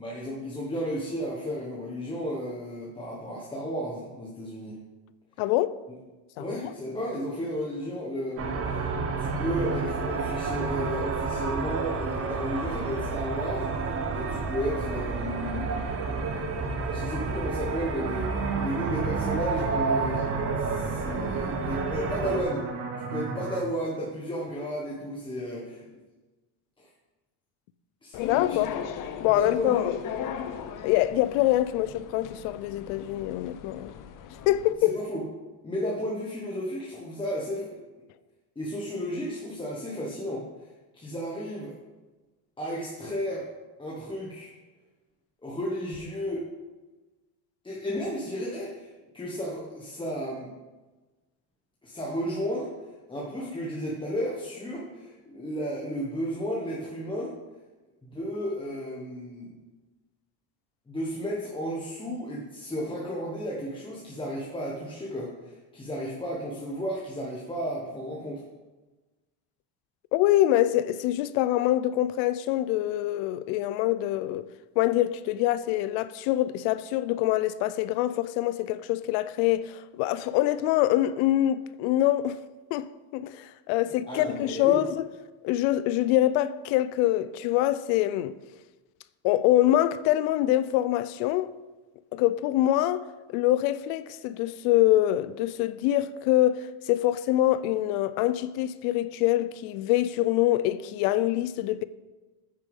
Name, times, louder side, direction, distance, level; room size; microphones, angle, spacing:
voice 1, 0.0-4.8 6.4-8.9 9.2-16.0 16.9-20.3 20.5-22.6 23.1-26.0 26.8-26.9 28.0-28.6 29.3-29.9 34.8-35.2 35.6-37.8 38.6-41.8 42.6-43.5 43.8-44.5 45.4-46.5 47.6-48.9 49.1-50.5 51.8-52.7 53.1-57.3 58.0-59.5 60.9-68.4 84.1-84.8, equal, 10° left, 1.1 m, -33 dB
voice 2, 5.4-5.8 6.4-6.7 28.2-28.8 29.2-30.0 30.8-33.9 34.5-34.9 70.1-74.5 74.8-82.4 82.7-82.9 83.1-85.0 85.4-88.3 89.2-91.5 92.1-101.8, left 14 dB, 80° left, 0.6 m, -25 dB
sound 1, 8.4-22.4, right 4 dB, 30° right, 0.8 m, -30 dB
sound 2, 18.0-23.6, right 5 dB, 85° right, 2.7 m, -35 dB
sound 3, 28.1-34.7, left 8 dB, 40° left, 0.6 m, -37 dB
9.1 x 6.5 x 5.3 m
cardioid pair, 160°, 48 cm